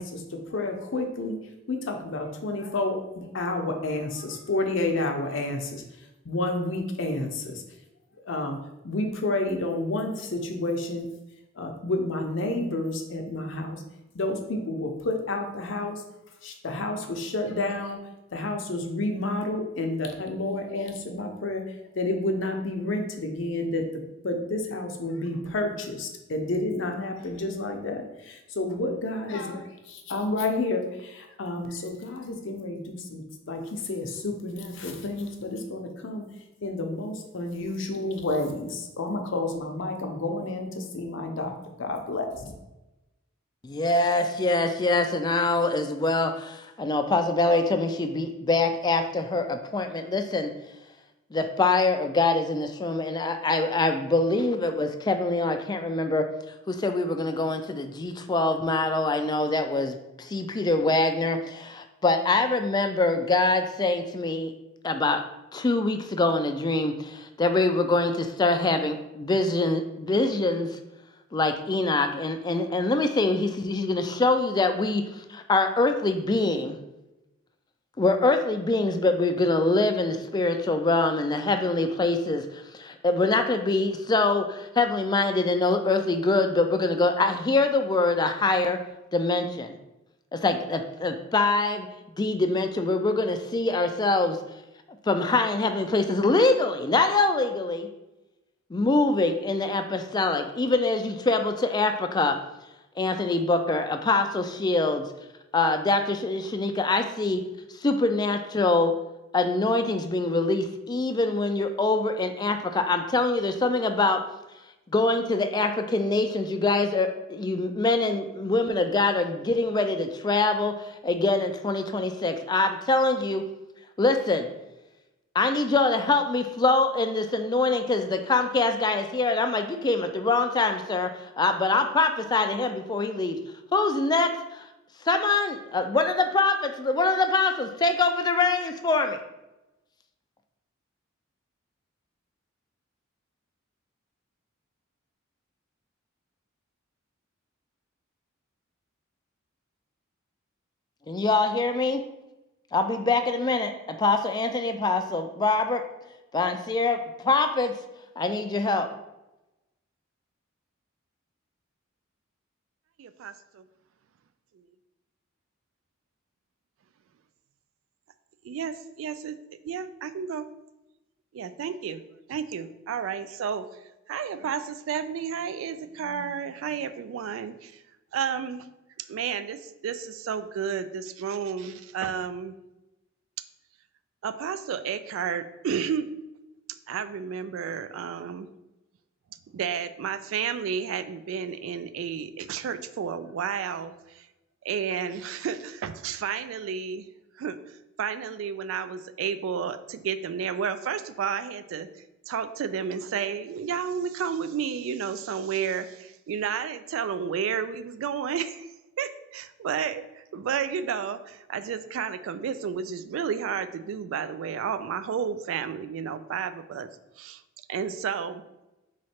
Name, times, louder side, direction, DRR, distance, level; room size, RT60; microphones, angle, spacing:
voice 1, 0.0-1.4 1.7-5.8 6.2-7.6 8.3-8.6 8.8-11.1 11.5-13.8 14.1-16.0 16.4-18.0 18.3-21.6 22.0-23.8 24.2-36.2 36.6-42.5, left 2 dB, 65° left, 4 dB, 0.6 m, -30 dB
voice 2, 43.6-50.5 51.3-56.3 56.7-64.5 64.8-65.2 65.5-70.8 71.3-76.8 78.0-88.8 89.1-89.8 90.3-91.9 92.2-94.4 95.1-97.9 98.7-102.4 103.0-105.1 105.5-107.4 107.8-108.9 109.3-114.2 114.9-123.4 124.0-124.5 125.3-133.4 133.7-134.7 135.1-139.2 151.1-152.0 152.7-155.8 156.3-157.7 158.2-158.9, left 3 dB, 20° left, 7 dB, 0.3 m, -24 dB
voice 3, 163.0-163.6 168.4-169.4 169.6-170.5 171.3-172.0 172.3-173.6 174.1-177.7 178.1-178.7 179.0-182.5 184.2-186.1 186.9-188.5 189.5-194.3 194.6-197.1 197.4-197.6 198.0-201.9 202.3-208.7 209.0-216.9 217.2-217.4 217.7-218.4, right 7 dB, 80° right, 13 dB, 0.3 m, -31 dB
3.6 x 3.2 x 4.3 m, 0.96 s
head